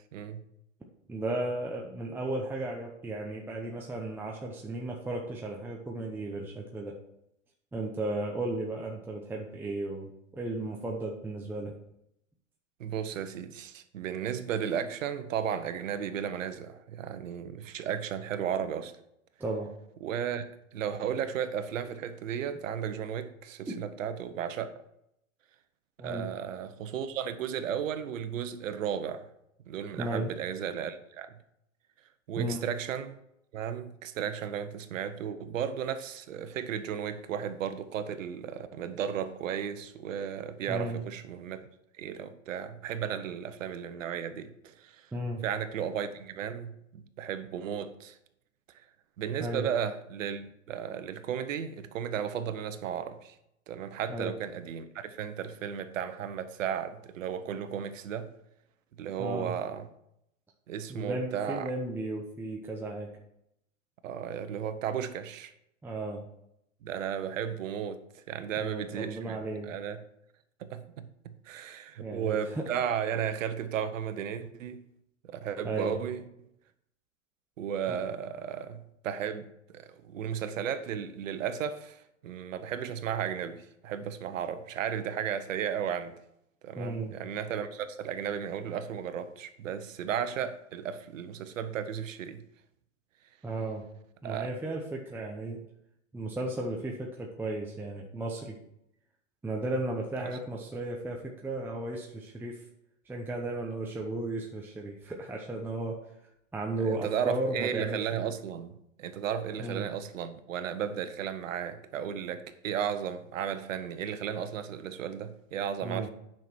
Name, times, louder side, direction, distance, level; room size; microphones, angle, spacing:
voice 1, 0.1-0.4 12.8-18.9 20.0-24.7 26.0-29.3 29.7-31.3 32.3-33.1 33.5-41.6 42.0-45.1 45.4-48.2 49.2-53.4 53.7-58.3 59.0-59.9 60.7-61.7 64.0-65.5 66.8-70.0 70.6-74.8 75.2-76.2 77.6-79.5 79.7-86.1 86.6-92.4 94.2-94.5 100.2-100.4 106.8-116.1, right 8 dB, 75° right, 1.1 m, -34 dB
voice 2, 1.1-6.9 7.7-11.7 19.4-19.7 23.7-23.8 26.0-26.3 30.0-30.3 32.4-32.6 40.7-41.0 45.1-45.4 49.4-49.7 54.1-54.3 59.2-59.5 60.9-63.1 65.8-66.2 68.6-69.7 72.0-72.7 75.6-76.0 77.9-78.0 86.8-87.1 93.4-93.8 94.2-95.6 96.1-98.6 99.4-102.6 103.0-106.0 106.5-108.1 109.6-109.9 115.8-116.1, right 2 dB, 5° right, 0.8 m, -35 dB
9.1 x 5.9 x 4.6 m
hypercardioid pair, 130°, 39 cm